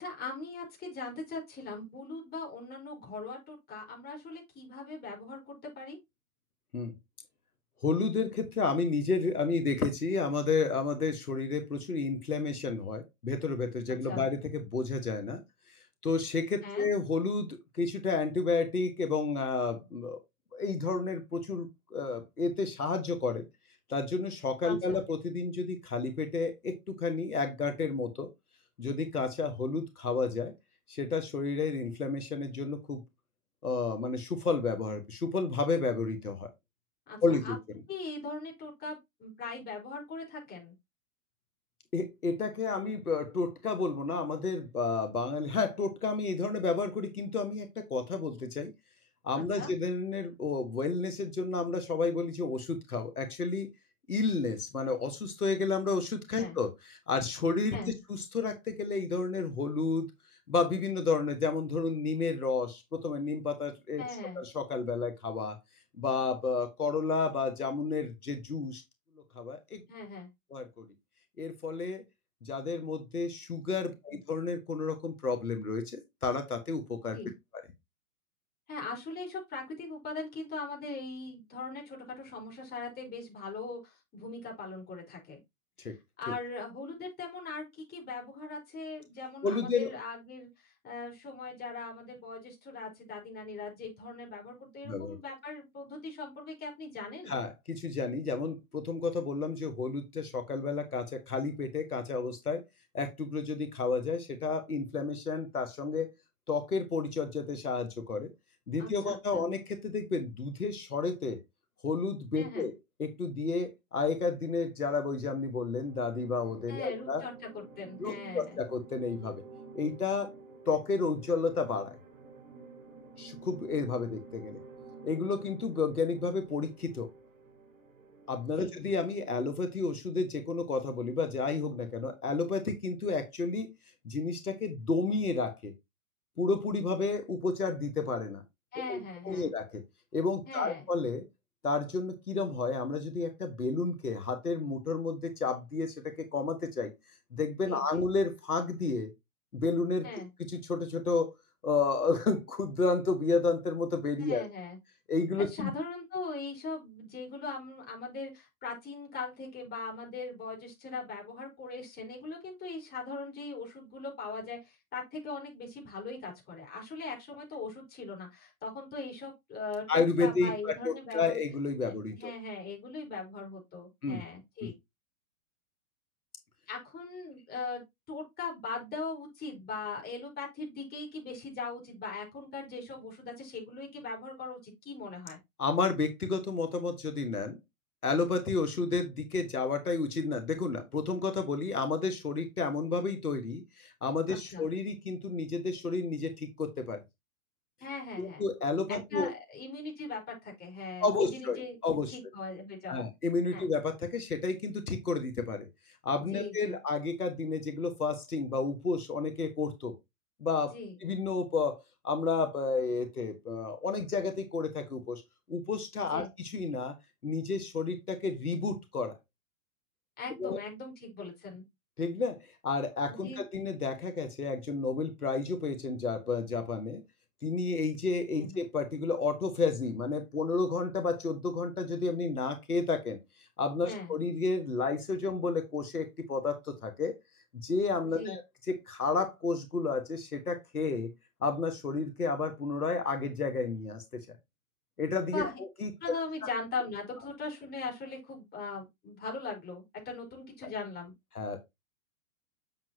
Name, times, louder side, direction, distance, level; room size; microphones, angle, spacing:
voice 1, 0.0-6.0 14.1-14.2 16.6-16.9 24.6-25.0 37.1-37.5 37.9-40.7 49.3-49.7 56.4-56.6 57.7-57.9 64.0-64.4 69.9-70.3 74.1-74.2 77.1-77.3 78.7-85.4 86.2-97.4 108.8-109.4 112.4-112.7 116.7-118.6 128.6-128.8 138.7-139.5 140.5-140.8 147.6-148.1 150.0-150.3 154.2-154.8 155.4-171.4 171.8-174.7 176.7-177.8 178.1-185.4 194.3-194.7 197.8-198.5 198.9-201.7 202.1-203.1 203.5-203.7 206.3-206.8 210.7-210.9 216.1-216.3 220.2-221.6 223.2-223.4 228.4-228.6 233.8-234.1 238.2-238.3 245.3-245.5 246.0-251.1, left 4 dB, 20° left, 4.9 m, -40 dB
voice 2, 7.8-15.4 16.0-20.2 20.5-23.4 23.9-28.3 28.8-30.5 30.9-33.0 33.6-36.5 37.2-37.6 41.9-48.7 49.2-53.7 54.1-60.1 60.5-64.0 64.3-65.6 66.0-68.8 69.3-69.8 70.5-70.9 71.4-72.0 72.4-77.2 85.8-85.9 89.4-89.9 94.8-95.2 97.3-102.6 102.9-106.1 106.5-108.3 108.7-111.4 111.8-112.7 113.0-117.2 118.0-119.4 119.7-120.3 120.7-121.9 123.2-124.6 125.0-127.1 128.3-133.7 134.0-135.7 136.4-138.4 138.9-139.0 139.2-139.8 140.1-141.2 141.6-146.9 147.3-149.1 149.5-150.1 150.5-151.3 151.6-154.4 155.1-155.7 169.9-172.3 174.0-174.2 174.6-174.7 185.6-187.6 188.0-197.0 198.2-199.3 201.0-202.1 202.9-205.7 206.0-209.9 210.4-210.7 211.0-211.8 212.0-215.2 215.5-216.9 217.2-219.1 220.4-220.6 222.0-227.0 227.4-233.2 233.6-237.1 237.6-238.4 238.7-241.1 241.4-244.0 245.0-245.9 246.4-246.5 251.3-251.6, left 4 dB, 90° left, 1.7 m, -31 dB
sound 1, 115.8-129.2, right 4 dB, 65° right, 2.9 m, -51 dB
7.5 x 7.3 x 2.9 m
hypercardioid pair, 115°, 43 cm